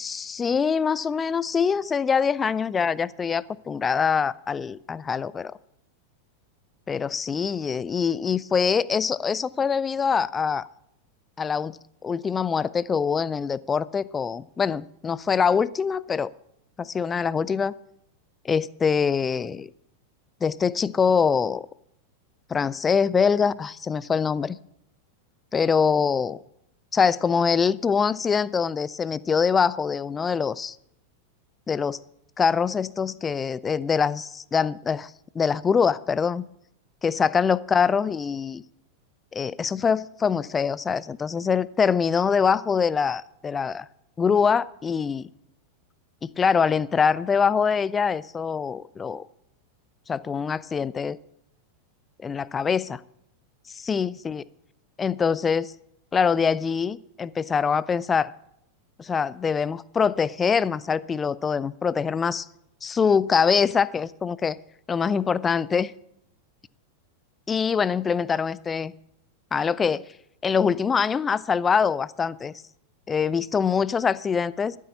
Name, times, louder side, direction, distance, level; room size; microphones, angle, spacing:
voice 1, 0.0-5.5 6.9-10.7 11.4-16.3 16.8-17.7 18.4-19.7 20.4-21.7 22.5-24.6 25.5-26.4 26.9-30.8 31.7-32.0 32.4-36.5 37.0-38.6 39.3-43.9 44.2-45.3 46.2-49.3 50.1-51.2 52.2-52.8 53.9-54.4 55.0-55.7 56.1-58.3 59.0-62.5 62.8-64.6 64.9-65.9 67.5-68.9 69.5-70.1 70.4-72.5 73.1-74.7, left 6 dB, 20° left, 0.3 m, -24 dB
13.5 x 8.3 x 5.6 m
figure-of-eight pair, 90°, 0 cm